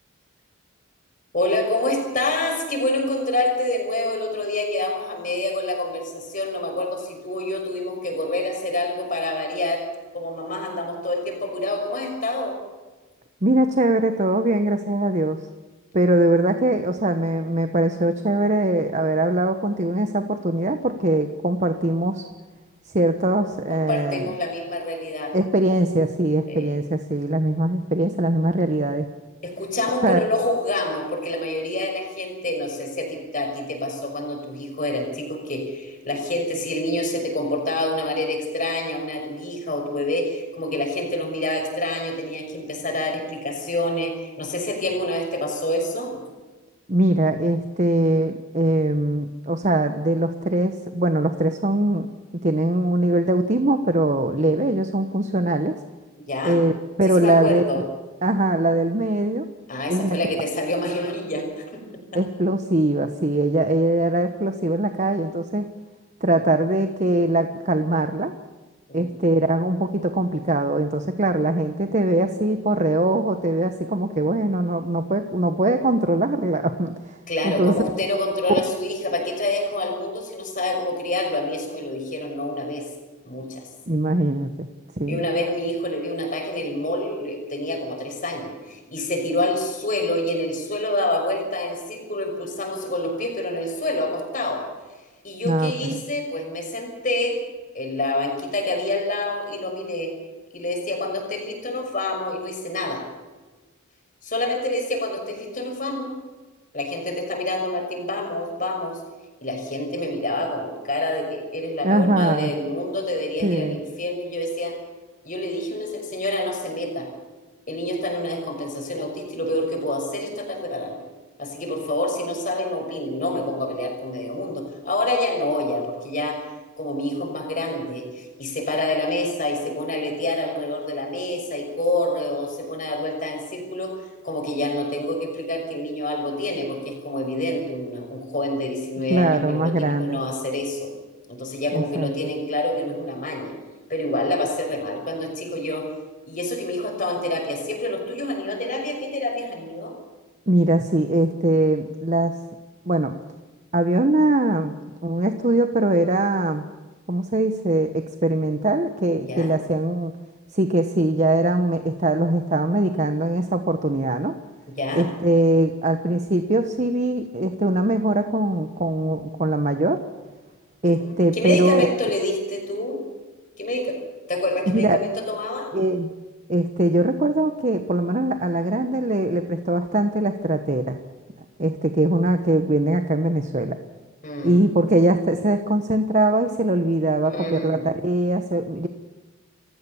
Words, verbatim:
Hola, ¿cómo estás? Qué bueno encontrarte de nuevo. El otro día quedamos a media con la conversación. No me acuerdo si tú o yo tuvimos que correr a hacer algo para variar. Como mamás andamos todo el tiempo apurados. ¿Cómo has estado? Mira, chévere, todo bien, gracias a Dios. Pero de verdad que, o sea, me, me pareció chévere haber hablado contigo en esa oportunidad porque compartimos ciertas eh, Compartimos la misma realidad. experiencias, sí, Sí. experiencias, sí, las mismas experiencias, las mismas realidades. O Escuchamos, pero no sea, juzgamos, porque la mayoría de la gente, no sé si a ti, a ti te pasó cuando tus hijos eran chicos, que la gente, si el niño se te comportaba de una manera extraña, una de tu hija o tu bebé, como que la gente los miraba extraño, tenías que empezar a dar explicaciones. No sé si a ti alguna vez te pasó eso. mira, este, em, o sea, de los tres, bueno, los tres son, tienen un nivel de autismo, pero leve, ellos son funcionales. Eh, ¿Ya? Sí, pero sí me la de, acuerdo. ajá, la del medio Ah, es esa fue la que te salió más amarilla. explosiva, sí, ella, ella era explosiva en la calle, entonces tratar de que la calmarla, este, era un poquito complicado. Entonces, claro, la gente te ve así por reojo, te ve así como que, bueno, no, no puede, no puede controlarla. Claro, como Entonces, usted no controla a su hija, ¿para qué trae hijos al mundo si no sabe cómo criarlo? A mí eso me lo dijeron no una vez, muchas. imagínate, Y una sí. vez mi hijo le dio un ataque en el mall, eh, tenía como tres años, y se tiró al suelo y en el suelo daba vueltas en círculo impulsándose con los pies, pero en el suelo, acostado. ¿Y yo qué Ah, ok. hice? Pues me senté en la banquita que había al lado y lo miré y le decía, cuando estés listo nos vamos, y no hice nada. Solamente le decía, cuando estés listo nos vamos. La gente te está mirando, Martín, vamos, vamos. Y la gente me miraba con cara de que eres la peor madre Ajá, del mundo, te deberías ir al sí, infierno. Y yo decía, yo le dije a una señora, no se meta. El niño está en una descompensación autista y lo peor que puedo hacer es tratar de pararlo. Así que por favor, si no sabe, no opinen. No me pongo a pelear con medio mundo. Ahora ya no, ya, porque ya como mi hijo es más grande y se para de la mesa y se pone a aletear alrededor de la mesa y corre o se pone a dar vueltas en círculo, como que ya no tengo que explicar que el niño algo tiene, porque es como evidente, un, un joven de diecinueve años claro, más neurotípico no grande, va a hacer eso. Entonces ya como que lo exacto. tienen claro que no es una maña, pero igual la pasé re mal cuando es chico yo, y eso que mi hijo ha estado en terapia, siempre los tuyos han ido a terapia, ¿qué terapias han ido? Mira, sí, este, las, bueno, había una, un estudio, pero era, ¿cómo se dice? Experimental, que, que le ¿Ya? hacían, un- sí que sí, ya eran, me- está- los estaban medicando en esa oportunidad, ¿no? ¿Ya? Este, al principio sí vi, este, una mejora con, con, con la mayor, este, ¿Qué medicamento le pero diste tú? ¿Qué medica- ¿Te acuerdas qué medicamento mira, tomaba? eh, este, yo recuerdo que por lo menos a la, a la grande le, le prestó bastante la estratera, este, que es una que viene acá en Venezuela. Y Mm, porque ella hasta se desconcentraba y se le olvidaba copiar la mm. tarea. se-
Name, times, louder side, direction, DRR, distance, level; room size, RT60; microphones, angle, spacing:
voice 1, 1.3-9.9 10.1-12.6 23.7-25.4 26.5-26.7 29.4-46.2 56.3-56.6 57.2-57.8 59.7-61.8 66.3-66.4 68.9-69.1 77.3-82.8 83.2-83.6 85.1-94.7 95.2-97.4 97.7-100.2 100.5-103.0 104.2-106.1 106.7-109.0 109.4-114.8 115.2-117.1 117.7-121.0 121.4-126.4 126.8-140.9 141.3-143.5 143.9-145.9 146.2-149.9 159.3-159.6 164.8-165.1 170.8-173.0 173.6-174.0 174.3-175.7 184.2-184.6 187.3-187.9, left 1 dB, 40° left, 3 dB, 6.0 m, -27 dB
voice 2, 13.4-15.4 15.9-22.3 22.9-24.3 25.3-29.0 30.0-30.2 46.9-52.1 52.4-55.8 56.4-56.7 57.0-57.8 58.2-59.5 59.9-60.2 62.1-65.7 66.2-68.3 68.9-77.1 77.4-77.7 83.9-84.7 85.0-85.2 95.4-96.0 111.8-112.5 113.4-113.8 139.1-140.2 141.7-142.1 150.5-152.4 152.9-153.1 153.7-154.7 155.0-156.6 157.1-160.1 160.5-164.4 164.9-170.0 170.8-171.8 174.7-175.0 175.7-176.1 176.5-181.0 181.6-183.8 184.4-188.9, right 1 dB, 35° right, 8 dB, 1.2 m, -21 dB
29.0 x 15.5 x 7.2 m, 1.3 s
head